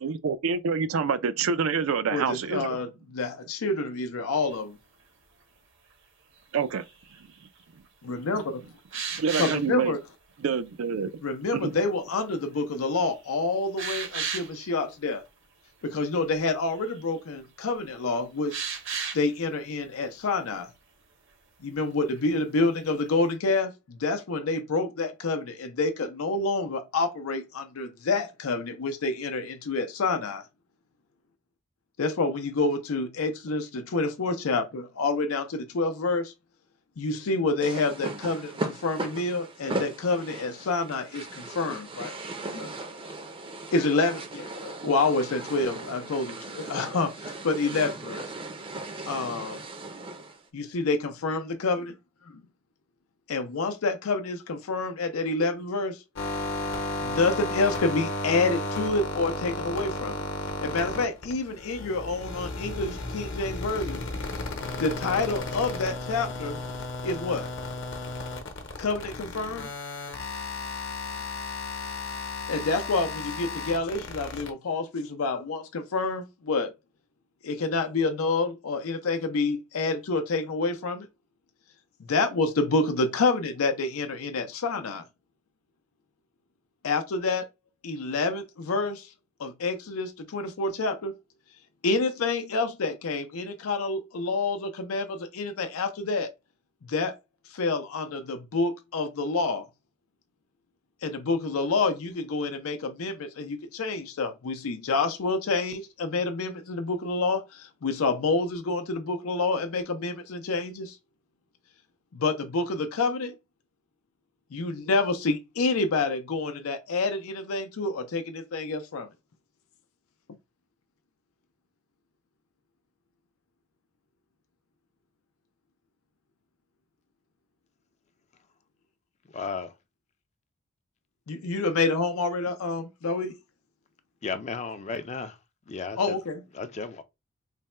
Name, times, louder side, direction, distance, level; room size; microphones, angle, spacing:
voice 1, 0.0-2.8 6.5-6.8 8.1-8.2 9.1-10.0 10.4-11.1 11.5-11.8, right 5 dB, 80° right, 0.4 m, -27 dB
voice 2, 2.1-4.8 8.0-8.5 9.4-10.0 11.2-15.2 15.8-18.6 19.1-20.7 21.6-30.4 32.0-36.3 37.0-42.1 42.4-42.7 43.7-48.2 49.0-49.6 50.5-51.9 53.3-56.0 57.0-60.2 60.6-64.0 64.8-66.6 67.0-67.5 68.8-69.7 72.5-76.7 77.4-81.1 82.1-85.0 86.8-87.5 87.8-89.1 89.4-91.1 91.8-96.3 96.8-97.2 97.5-99.7 101.0-111.0 112.1-113.3 114.5-119.1 131.3-133.3 136.0-136.4, left 3 dB, 90° left, 0.5 m, -28 dB
sound 1, 4.5-4.6 6.8-7.5 8.9-9.7 12.6-12.7 13.1-13.2 13.8-14.7 16.3-16.4 16.6-17.0 18.5-19.2 22.7-22.9, right 6 dB, 60° right, 0.9 m, -33 dB
sound 2, 37.6-50.4, right 2 dB, 25° right, 0.5 m, -38 dB
sound 3, 56.2-74.5, left 2 dB, 60° left, 0.8 m, -34 dB
voice 3, 129.3-129.7 134.2-135.3 135.7-136.0 136.6-137.0, left 4 dB, 30° left, 0.4 m, -34 dB
3.3 x 2.1 x 4.2 m
head